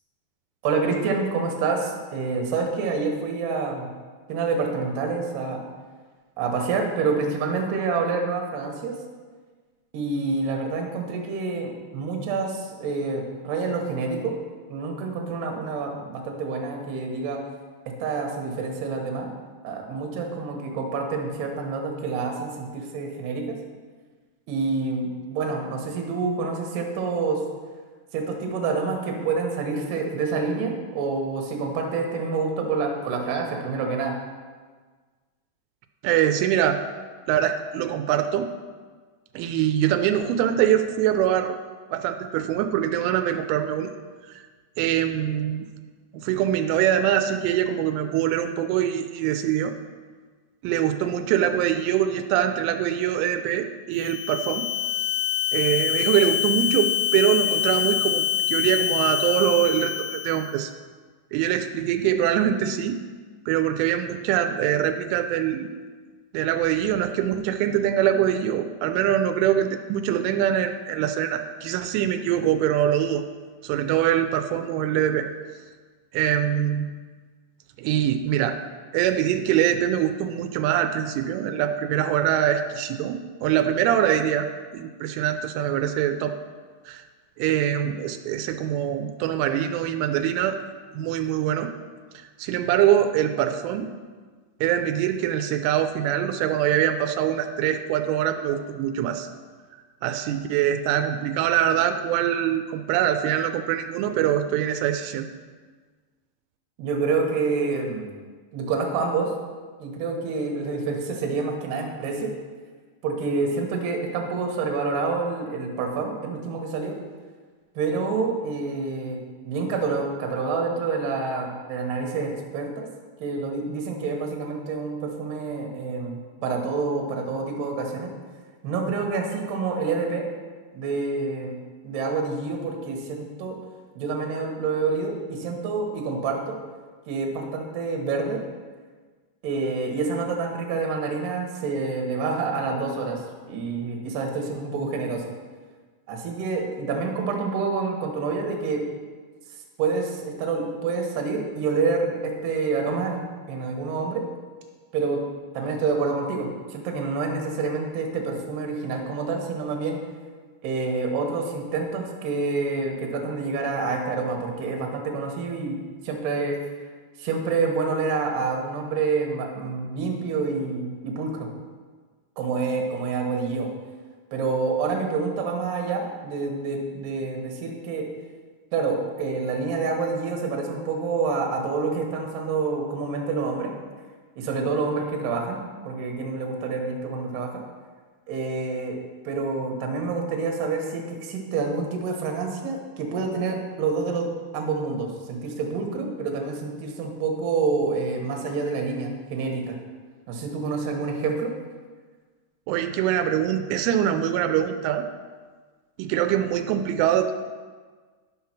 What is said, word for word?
Hola Cristian, ¿cómo estás? Eh, sabes que ayer fui a tiendas departamentales a, a pasear, pero principalmente a oler nuevas fragancias y la verdad encontré que muchas eh, rayan lo genérico. Nunca encontré una, una bastante buena que diga esta se diferencia de las demás. Ah, muchas como que comparten ciertas notas que la hacen sentirse genéricas. Y bueno, no sé si tú conoces ciertos, ciertos tipos de aromas que pueden salirse de esa línea o si compartes este mismo gusto por la, por las fragancias, primero que nada. Eh, sí, mira, la verdad es que lo comparto. Y yo también, justamente ayer fui a probar bastantes perfumes porque tengo ganas de comprarme uno. Eh, Fui con mi novia además, así que ella como que me pudo oler un poco y, y decidió. Le gustó mucho el Acqua di Gio porque yo estaba entre el Acqua di Gio E D P y el Parfum. Eh, me dijo que le gustó mucho, pero lo encontraba muy común, que olía como a todos los, el resto de hombres. Y yo le expliqué que probablemente sí, pero porque había muchas eh, réplicas del, del Agua de Gio. No es que mucha gente tenga el Agua de Gio, al menos no creo que te- muchos lo tengan en, en La Serena. Quizás sí me equivoco, pero lo dudo, sobre todo el Parfum o el E D P. Em, y mira, he de admitir que el E D P me gustó mucho más al principio, en las primeras horas exquisito, o en la primera hora diría, impresionante, o sea, me parece top. Eh, es- ese como tono marino y mandarina, muy muy bueno. Sin embargo, el parfum, he de admitir que en el secado final, o sea, cuando ya habían pasado unas tres cuatro horas, me gustó mucho más. Así que estaba complicado la verdad cuál comprar, al final no compré ninguno, pero estoy en esa decisión. Yo creo que mm, conozco ambos y creo que la diferencia sería más que nada en precio, porque siento que está un poco sobrevalorado el, el Parfum, el último que salió, pero eh, bien catalo- catalogado dentro de la, de las narices expertas, que lo di- dicen que es básicamente un perfume eh, para todo, para todo tipo de ocasiones. No creo que así como el E D P de, de Agua di Gio, porque siento, yo también he- lo he olido y siento y comparto que es bastante verde eh, y esa nota tan rica de mandarina se le baja a las dos horas y quizás estoy siendo un poco generoso. Así que y también comparto un poco con, con tu novia de que s- puedes, estar, ol- puedes salir y oler este aroma en algunos hombres, pero también estoy de acuerdo contigo. Siento que no es necesariamente este perfume original como tal, sino más bien eh, otros intentos que, que tratan de llegar a, a este aroma, porque es bastante conocido y siempre, siempre es bueno oler a, a un hombre ma- limpio y, y pulcro como es, como es Agua de Gio. Pero ahora mi pregunta va más allá de, de- de decir que, claro, eh, la línea de Agua de Gio se parece un poco a, a todo lo que están usando comúnmente los hombres, y sobre todo los hombres que trabajan, porque a quien no le gusta leer limpio cuando trabaja. Eh, pero también me gustaría saber si es que existe algún tipo de fragancia que pueda tener los dos de los ambos mundos, sentirse pulcro, pero también sentirse un poco eh, más allá de la línea genérica. No sé si tú conoces algún ejemplo. Oye, qué buena pregunta, esa es una muy buena pregunta y creo que es muy complicado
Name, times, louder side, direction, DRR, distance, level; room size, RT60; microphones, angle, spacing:
voice 1, 0.6-3.9 4.3-5.6 6.4-9.0 9.9-14.4 14.7-17.4 18.0-19.3 19.6-23.6 24.5-27.4 28.1-34.1 106.8-108.1 108.5-109.3 109.8-112.3 113.0-117.0 117.8-122.9 123.2-128.1 128.6-130.3 130.7-131.6 131.8-133.6 134.0-136.6 137.1-138.4 139.4-145.3 146.1-148.8 149.8-154.3 154.9-155.2 155.5-160.0 160.6-165.8 166.0-166.6 167.2-171.5 172.4-173.7 174.3-178.1 178.7-183.7 184.4-187.6 188.3-189.0 189.2-194.3 194.5-199.8 200.3-201.5, right 4 dB, 70° right, 2 dB, 2.9 m, -27 dB
voice 2, 36.0-36.8 37.3-38.5 39.4-41.6 41.9-43.9 44.3-44.4 44.8-45.7 46.1-49.7 50.6-54.7 55.5-60.7 61.3-63.0 63.5-65.7 66.3-73.2 73.6-75.3 76.1-76.9 77.8-78.6 78.9-86.4 86.9-87.0 87.4-90.6 90.9-91.7 92.4-93.9 94.6-99.3 100.0-105.3 202.7-205.1 206.0-207.4, right 10 dB, 90° right, 7 dB, 3.1 m, -23 dB
sound 1, 54.0-60.6, left 10 dB, 80° left, 2.6 m, -25 dB
10.5 x 5.6 x 5.8 m, 1.5 s
omnidirectional pair, 5.5 m